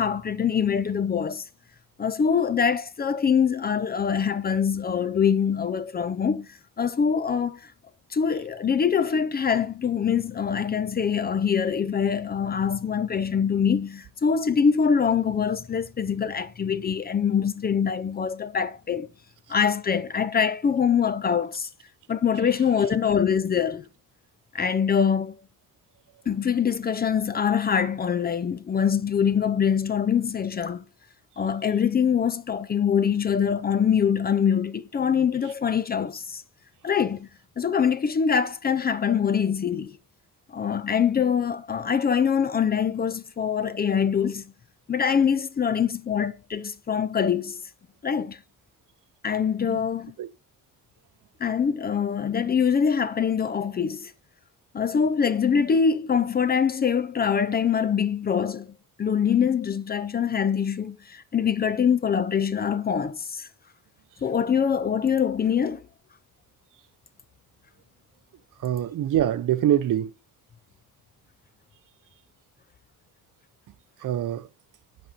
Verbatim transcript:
have written email to the boss. Uh, so that's the things are uh, happens uh, doing uh, work from home. Uh, so uh, so did it affect health too? Means uh, I can say uh, here if I uh, ask one question to me. So sitting for long hours, less physical activity, and more screen time caused a back pain. I strain. I tried to home workouts, but motivation wasn't always there. And uh, quick discussions are hard online. Once during a brainstorming session, uh, everything was talking over each other on mute, unmute. It turned into the funny chows, right? So communication gaps can happen more easily. Uh, and uh, uh, I joined on online course for A I tools, but I miss learning small tricks from colleagues, right? And uh, and uh, that usually happen in the office. Uh, so flexibility, comfort, and saved travel time are big pros. Loneliness, distraction, health issue, and weaker team collaboration are cons. So, what your what your opinion? Uh, yeah, definitely. Uh,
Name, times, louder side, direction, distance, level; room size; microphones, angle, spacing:
voice 1, 0.0-1.5 2.0-6.5 6.8-7.7 8.1-19.1 19.5-21.7 22.1-23.9 24.5-25.4 26.3-30.8 31.4-36.4 36.8-37.3 37.6-40.0 40.5-44.5 44.9-47.6 48.0-48.4 49.2-50.1 51.4-54.1 54.7-63.5 64.2-65.9, left 7 dB, 30° left, 0.5 m, -24 dB
voice 2, 68.6-70.1 74.0-74.5, right 11 dB, 70° right, 0.7 m, -24 dB
8.9 x 7.6 x 4.1 m
wide cardioid pair, 170°, 33 cm